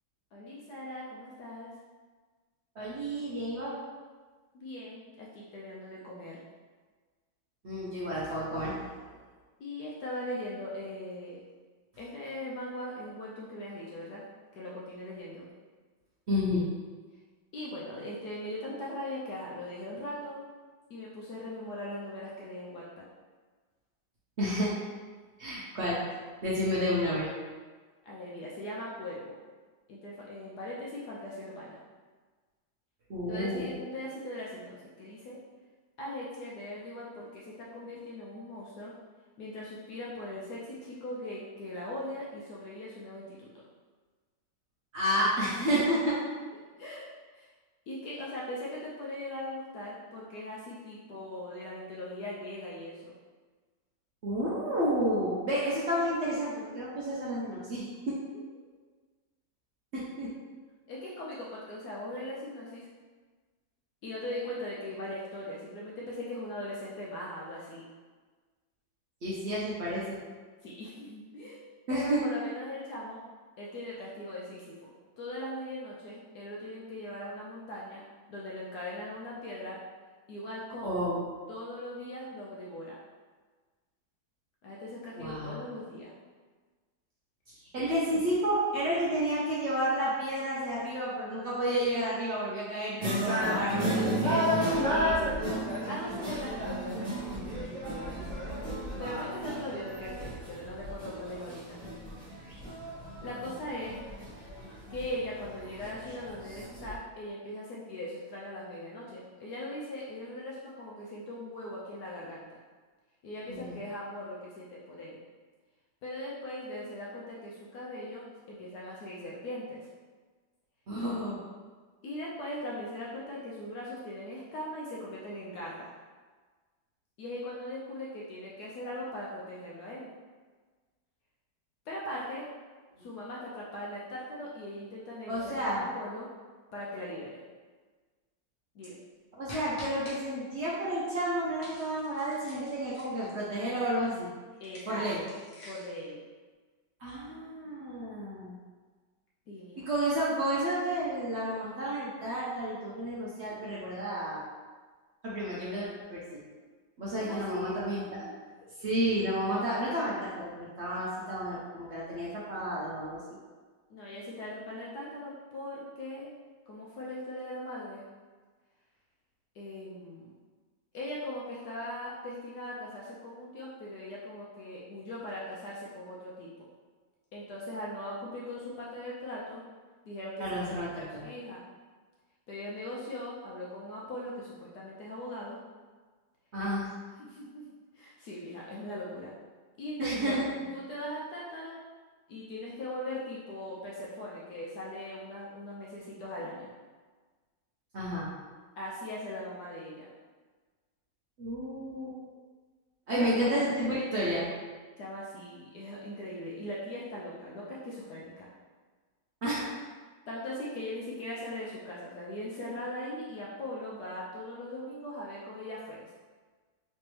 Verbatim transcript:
Hola Sara, ¿cómo estás? Oli, bien, ¿y vos? Bien, aquí terminando de comer. Mm, yo igual acabo de comer. Y estaba leyendo eh, este manga, el webtoon que me has dicho, ¿verdad? Que lo continué leyendo. Ujú. Y bueno, este me dio tanta rabia que ajá, lo dejé un rato y me puse a rememorar las novelas que leí en Wattpad. ¿Cuál? Decime de una vez. A ver, mira, se llama Cuervo. Entre fa- eh, paréntesis, fantasía urbana. Te voy a Uh, decir un pedacito de la sinopsis que dice: Alexia debe averiguar por qué se está convirtiendo en un monstruo mientras suspira por el sexy chico gay que la odia y sobrevive a su nuevo instituto. ah, Y es que, o sea, pensé que te podría llegar a gustar porque es así tipo de la mitología griega y eso. uh, ve, eso está muy interesante. ¿Por qué no puse eso en la sinopsis? Es que es cómico porque, o sea, vos lees la sinopsis y no te di cuenta de que hay varias historias. Simplemente pensé que es un adolescente más o algo así. Y sí, así parece. Sí. Pero por lo menos el chamo, él tiene el castigo de Sísifo. Todas las medianoches, él lo tienen que llevar a una montaña donde lo encadenan a una piedra y un halcón Oh, todos los días los devora. Este es el castigo todos wow. los días. El de Sísifo era el que tenía que llevar la piedra hacia arriba, pero nunca podía llegar arriba, volvía a caer y tenía que bajar. Exacto. Algo así me recuerda. Pero creo que también lo vi en aquel tiempo, pero no recuerdo cuál es ahorita. La cosa es que ella, cuando llega a la ciudad donde él está, ella empieza a sentir eso extraño a las medianoche. Ella lo dice, ella lo relaciona como que siente un huevo aquí en la garganta. Y ella piensa que es amor lo que siente por él. Pero después de- se da cuenta que su cabello empiezan a salir serpientes. Oh, Y después también se da cuenta que sus brazos tienen escamas y se convierten en garras. Y es ahí cuando descubre que tiene que hacer algo para protegerlo a él. Pero aparte, su mamá está atrapada en el tártaro y ella intenta o negociar con sea, Apolo para que la libere. Dime. o sea, que lo que sentía por el chamo no era que estaba enamorada, sino que tenía como que protegerlo o algo así. Por ley. Exacto, por ley. Ah. Sí, Y mija. con eso, con eso que la mamá estaba en el tártaro y tuvo que negociar, me recuerda al primer libro de Percy. Vos sabés que la mamá Así. también está. Sí, la mamá estaba, no estaba en el tártaro, pero estaba así, estaba como que la tenía atrapada o algo así. No, ella sí está atrapada en el tártaro porque, ¿cómo fue la historia de la madre? Em, ella como que estaba destinada a casarse con un dios, pero ella como que huyó para casarse con otro tipo. Entonces, al no cumplir con su parte del trato, dijeron que La se la lanzaron al quedaban con su tártaro. hija. Pero ella negoció, habló con un Apolo que supuestamente es abogado. Ah, Sí, mija, es una locura. Y entonces, bueno, tú te vas al tártaro y tienes que volver tipo Perséfone, que sale unas- unos mesecitos al año. ajá. Así hace la mamá de ella. Uh. Ay, me encanta ese tipo de historia. Chama así, es increíble. Y la tía está loca, loca esquizofrénica. Tanto así que ella ni siquiera sale de su casa, o sea, vive encerrada ahí y Apolo va todos los domingos a ver con ella Friends.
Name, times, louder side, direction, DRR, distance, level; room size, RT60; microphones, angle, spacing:
voice 1, 0.3-1.7 4.5-6.4 9.6-11.4 12.0-14.2 14.5-15.5 17.5-20.4 20.9-23.0 28.0-29.4 29.9-31.8 33.3-35.4 36.0-38.9 39.4-43.6 46.8-47.1 47.3-47.5 47.9-53.1 60.9-62.9 64.0-67.9 70.6-71.6 71.9-73.2 73.6-74.9 75.2-79.8 80.3-81.0 81.5-83.0 84.6-86.1 94.9-97.4 99.0-101.8 103.2-104.0 104.9-112.5 113.2-115.2 116.0-119.9 122.0-125.9 127.2-130.1 131.9-132.5 133.0-136.3 136.7-137.4 138.7-139.0 144.6-145.4 145.6-146.2 149.5-149.9 157.2-157.8 158.0-158.3 163.9-166.3 166.7-168.0 169.5-170.3 170.9-176.7 177.3-179.6 180.1-180.6 181.0-181.6 182.5-185.6 187.2-187.6 187.9-189.3 189.8-190.4 190.7-191.8 192.3-196.7 198.8-200.1 203.1-203.7 205.0-208.5 210.3-216.1, left 1 dB, 70° left, -5 dB, 1.1 m, -40 dB
voice 2, 2.7-3.8 7.6-9.0 16.3-16.7 24.4-24.7 25.4-26.1 26.4-27.3 33.1-33.7 44.9-46.2 54.2-58.2 59.9-60.3 69.2-70.2 71.9-72.2 80.8-81.3 85.2-85.6 87.7-94.8 98.9-99.3 113.5-113.8 120.9-121.4 133.0-133.1 135.3-135.8 139.4-144.3 144.9-145.2 147.0-148.5 149.9-154.4 155.2-156.4 157.0-158.0 158.8-163.2 180.4-181.2 186.5-186.9 190.0-190.4 197.9-198.3 201.4-202.2 203.1-204.5 209.4-209.7, equal, 65° right, -7 dB, 0.6 m, -31 dB
sound 1, 93.0-107.0, equal, 25° right, 1.2 m, -33 dB
sound 2, 139.5-140.2 141.6-143.5 144.5-146.0, left 1 dB, 40° left, 0.8 m, -48 dB
3.3 x 3.1 x 3.1 m, 1.4 s
omnidirectional pair, 2.0 m